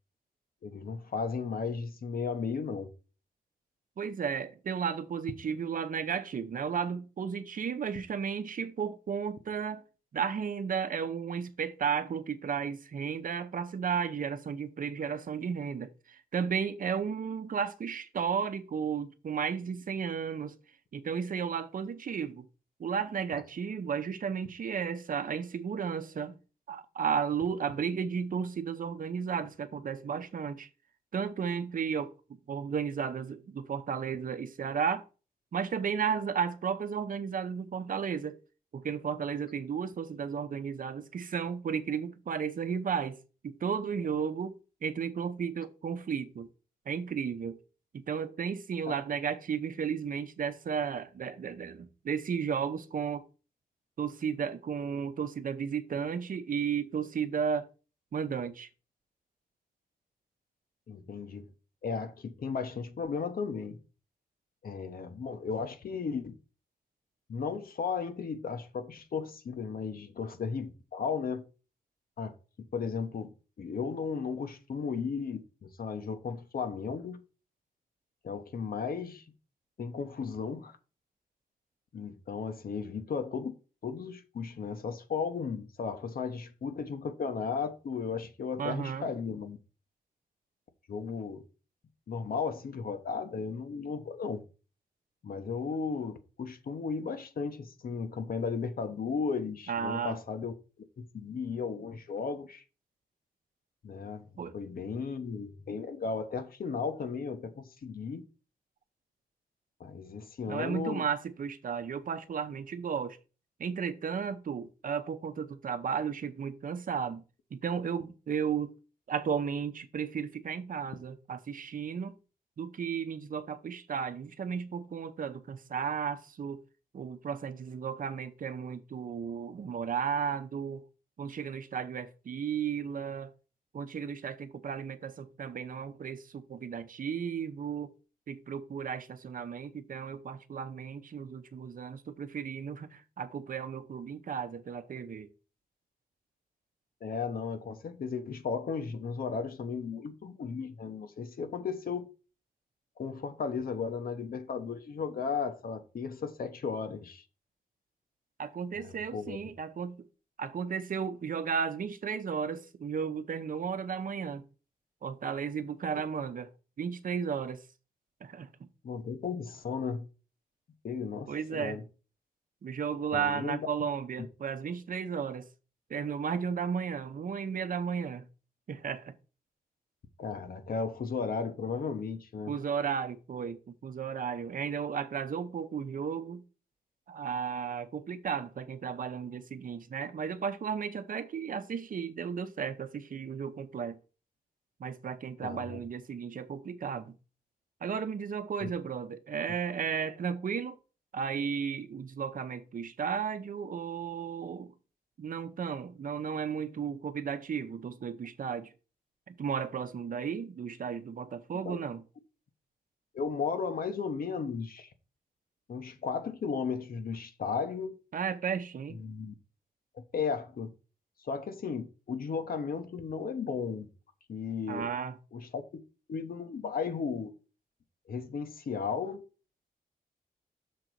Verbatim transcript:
Eles não fazem mais de si meio a meio, não. Pois é, tem o lado positivo e o lado negativo, né? O lado positivo é justamente por conta da renda, é um espetáculo que traz renda para a cidade, geração de emprego, geração de renda. Também é um clássico histórico com mais de cem anos, então isso aí é o lado positivo. O lado negativo é justamente essa, a insegurança, a, a, lu- a briga de torcidas organizadas, que acontece bastante tanto entre o- organizadas do Fortaleza e Ceará, mas também nas as próprias organizadas do Fortaleza, porque no Fortaleza tem duas torcidas organizadas que são, por incrível que pareça, rivais. E todo jogo entra em conflito, conflito. É incrível. Então tem sim o lado negativo, infelizmente, dessa, de- de- de- desses jogos com torcida, com torcida visitante e torcida mandante. Entendi. É, aqui tem bastante problema também. É, bom, eu acho que não só entre as próprias torcidas, mas de torcida rival, né? Aqui, por exemplo, eu não, não costumo ir, sei lá, em jogo contra o Flamengo, que é o que mais tem confusão. Então, assim, evito a todo, todos os custos, né? Só se for algum, sei lá, fosse uma disputa de um campeonato, eu acho que eu até Aham. arriscaria, mas jogo normal, assim, de rodada, eu não, não vou, não. Mas eu costumo ir bastante, assim, campanha da Libertadores. O ano Ah, passado eu consegui ir a alguns jogos, né? Foi bem, bem legal. Até a final também eu até consegui, mas esse não é muito ano, massa ir para o estádio. Eu particularmente gosto. Entretanto, ah, por conta do trabalho, eu chego muito cansado. Então, eu, eu atualmente prefiro ficar em casa assistindo do que me deslocar para o estádio, justamente por conta do cansaço, o processo de deslocamento que é muito demorado. Quando chega no estádio é fila. Quando chega no estádio tem que comprar alimentação que também não é um preço convidativo, tem que procurar estacionamento. Então, eu particularmente, nos últimos anos, estou preferindo acompanhar o meu clube em casa, pela T V. é, não, é com certeza. Eles colocam uns, uns horários também muito ruins, né? Não sei se aconteceu com o Fortaleza agora na Libertadores de jogar, sei lá, terça, sete horas. É, Aconteceu, sim. pô, acon- Aconteceu jogar às vinte e três horas. O jogo terminou uma hora da manhã. Fortaleza e Bucaramanga. Vinte e três horas. não tem condição, né? Ele, nossa Pois é. senhora. O jogo Aí lá na não dá. Colômbia foi às vinte e três horas. Terminou mais de uma da manhã. Uma e meia da manhã. Caraca, é o fuso horário, provavelmente, né? Fuso horário, foi. O fuso horário. Ainda atrasou um pouco o jogo. Ah, complicado para quem trabalha no dia seguinte, né? Mas eu particularmente até que assisti, deu, deu certo, assisti o jogo completo. Mas para quem trabalha no Ah, dia seguinte é complicado. Agora me diz uma coisa, brother. É, é tranquilo aí o deslocamento para o estádio ou não tão? Não, não é muito convidativo o torcedor ir para o estádio? Tu mora próximo daí, do estádio do Botafogo ou então, não? eu moro a mais ou menos uns quatro quilômetros do estádio, Ah, é pertinho. é perto. Só que, assim, o deslocamento não é bom, porque Ah, o estádio foi construído num bairro residencial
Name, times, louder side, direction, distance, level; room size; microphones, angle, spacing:
voice 1, 0.6-2.9 60.9-61.5 61.8-63.8 64.6-66.3 67.3-71.4 72.2-77.2 78.2-79.2 79.8-80.8 81.9-83.5 83.8-89.6 90.9-91.4 92.1-94.4 95.2-100.5 101.0-102.6 103.8-104.2 104.5-108.2 109.8-111.1 147.0-152.1 153.0-157.2 158.7-159.4 168.8-170.1 170.8-171.8 173.1-173.7 180.2-182.6 195.4-195.8 198.6-198.7 211.6-211.8 213.1-214.9 215.7-218.0 218.9-219.3 219.9-220.7 221.2-223.9 224.3-224.9 225.3-225.6 226.1-227.3 228.1-229.2, left 5 dB, 70° left, 1.0 m, -35 dB
voice 2, 4.0-9.8 10.1-20.5 20.9-22.5 22.8-26.3 26.7-30.7 31.1-32.1 32.5-35.0 35.5-38.4 38.7-46.5 46.9-47.6 47.9-53.2 54.0-57.7 58.1-58.7 88.6-89.1 99.7-100.2 104.4-104.5 110.5-113.2 113.6-117.2 117.5-118.7 119.1-122.2 122.6-126.6 126.9-130.8 131.2-133.3 133.7-137.9 138.3-145.3 158.4-160.0 160.4-164.4 165.0-166.5 166.8-167.6 168.2-168.5 171.3-171.8 172.6-175.5 175.9-178.3 178.7-179.1 182.5-186.4 187.1-194.0 194.8-197.1 197.8-200.8 201.1-204.7 205.2-208.7 209.3-212.0 218.1-219.0 224.7-225.2, right 7 dB, 65° right, 0.7 m, -34 dB
6.8 x 4.0 x 6.1 m
wide cardioid pair, 155°, 15 cm